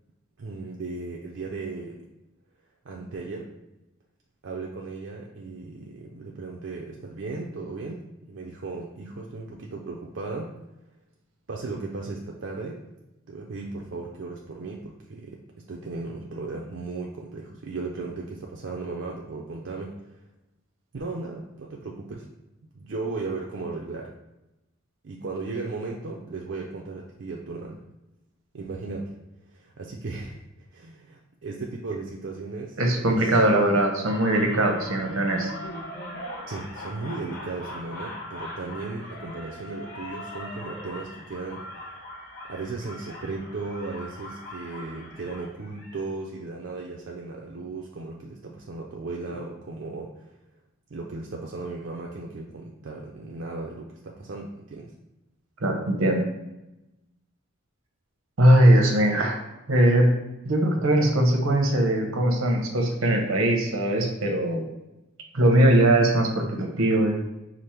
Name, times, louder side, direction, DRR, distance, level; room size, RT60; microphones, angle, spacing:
voice 1, 0.4-2.1 2.8-3.5 4.4-10.5 11.5-12.8 13.3-15.4 15.7-20.0 20.9-22.3 22.6-24.1 25.0-27.8 28.5-29.1 29.5-33.6 36.5-41.8 42.5-50.4 50.9-54.9, right 3 dB, 60° right, -1 dB, 0.4 m, -36 dB
voice 2, 32.8-35.5 55.6-56.3 58.4-59.4 59.7-60.1 60.4-64.7 65.3-67.1, right 1 dB, 80° right, 2 dB, 0.8 m, -20 dB
sound 1, 34.0-46.0, left 1 dB, 50° left, 1.1 m, -40 dB
5.0 x 2.0 x 4.3 m, 0.95 s
head